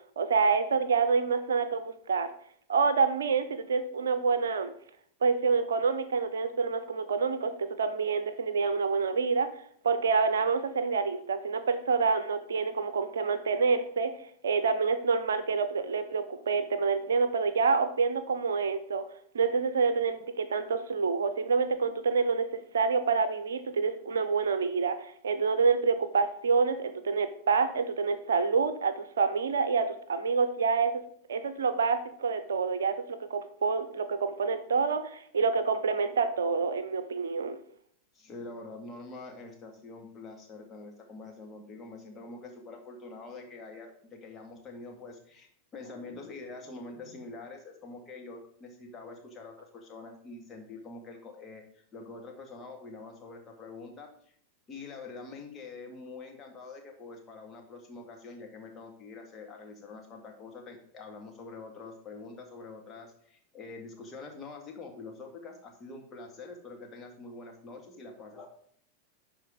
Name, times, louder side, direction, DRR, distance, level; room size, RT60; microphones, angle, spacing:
voice 1, 0.2-2.3 2.7-4.7 5.2-9.5 9.8-14.1 14.4-19.0 19.3-22.5 22.7-30.9 31.3-37.6, right 5 dB, 65° right, 11 dB, 0.8 m, -27 dB
voice 2, 38.1-54.3 54.7-68.5, left 3 dB, 20° left, 2 dB, 2.1 m, -45 dB
11.5 x 4.4 x 5.2 m, 0.62 s
figure-of-eight pair, 90°, 0 cm